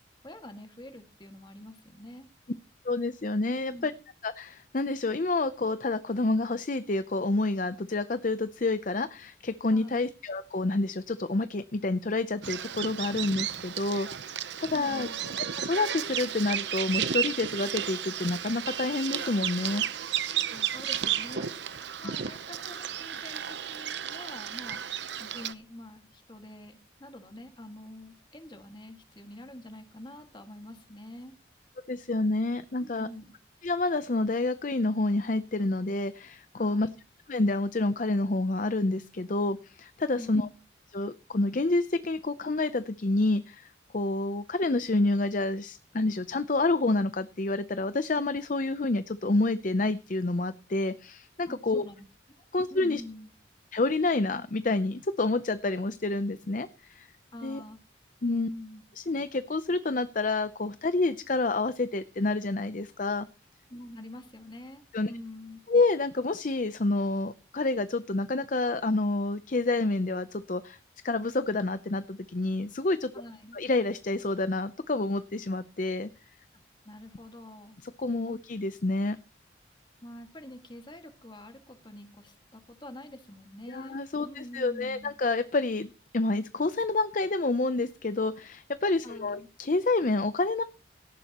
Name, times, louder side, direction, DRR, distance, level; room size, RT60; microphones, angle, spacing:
voice 1, 0.2-2.3 3.5-3.9 9.7-10.0 14.7-15.2 20.5-21.5 22.0-24.8 25.2-31.3 32.8-33.2 36.5-37.0 40.1-40.6 51.5-52.1 52.7-53.3 57.3-57.8 58.3-58.8 63.7-65.6 73.1-73.6 76.8-77.8 80.0-85.2 89.0-89.5, left 1 dB, 25° left, 6 dB, 1.9 m, -46 dB
voice 2, 2.8-3.9 4.2-15.1 15.6-19.8 22.0-22.1 31.9-33.1 33.6-36.9 37.3-40.5 40.9-51.8 52.5-53.0 53.7-57.1 57.4-57.6 58.2-58.5 59.0-63.3 64.9-65.1 65.7-70.8 71.0-73.1 73.5-76.1 78.0-79.2 83.7-90.6, left 2 dB, 45° left, 12 dB, 0.6 m, -28 dB
Bird vocalization bird call bird song, 12.4-25.5, right 9 dB, 65° right, 0.8 m, -33 dB
18.0 x 14.5 x 3.0 m, 0.34 s
head